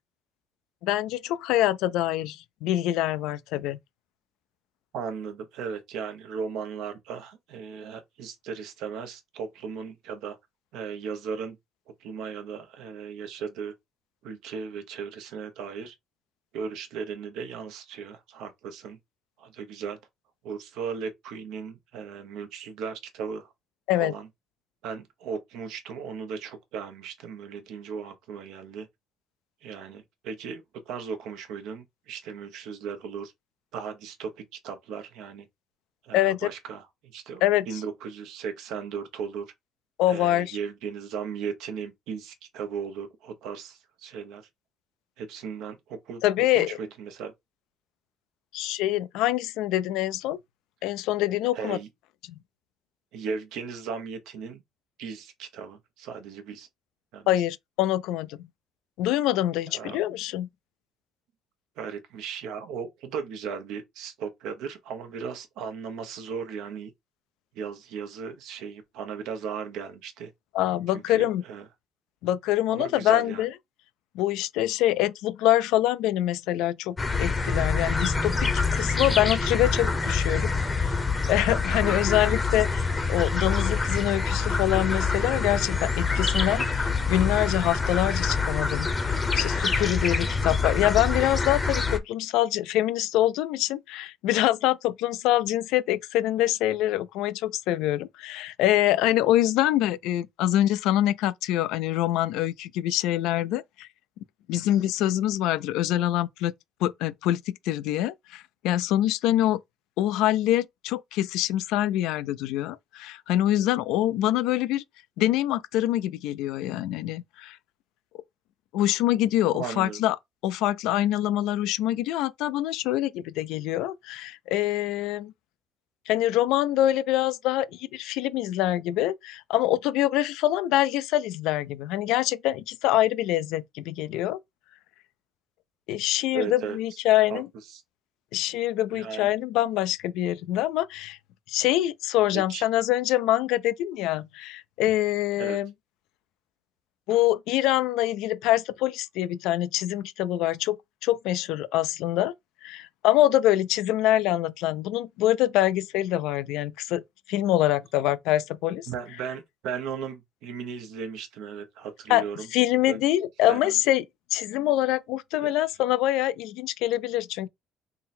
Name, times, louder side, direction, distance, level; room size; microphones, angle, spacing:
voice 1, 0.8-3.8 23.9-24.1 36.1-36.5 37.4-37.7 40.0-40.6 46.2-46.8 48.5-50.4 50.8-51.8 52.3-52.4 57.3-58.4 59.0-60.5 70.5-71.4 72.2-73.5 74.1-80.5 80.8-81.0 81.3-103.9 104.5-106.5 106.8-109.6 110.0-114.8 115.2-117.6 118.7-120.2 120.4-125.3 126.1-134.4 135.9-137.5 138.3-141.2 141.5-145.7 147.1-152.3 152.6-157.0 157.3-158.9 162.1-162.2 162.5-164.0 164.3-167.5, left 14 dB, 90° left, 0.3 m, -25 dB
voice 2, 4.9-10.4 10.7-11.6 12.0-13.7 14.2-15.9 16.5-19.0 19.4-20.0 20.4-23.5 24.0-24.3 24.8-28.9 29.6-33.3 33.7-35.5 36.0-39.5 40.1-44.4 45.2-46.2 46.5-47.3 50.8-50.9 51.5-51.9 53.1-54.6 55.0-56.7 57.1-57.4 59.7-60.0 61.8-66.9 67.5-70.3 70.9-71.6 72.7-73.4 119.5-120.0 136.3-136.8 137.3-137.4 137.7-137.8 138.9-139.3 142.3-142.6 145.4-145.6 158.9-162.5 162.9-163.0 163.5-163.7 165.4-165.5, right 6 dB, 85° right, 0.8 m, -36 dB
sound 1, 77.0-92.0, left 4 dB, 20° left, 0.6 m, -26 dB
3.8 x 2.1 x 4.2 m
cardioid pair, 110°, 0 cm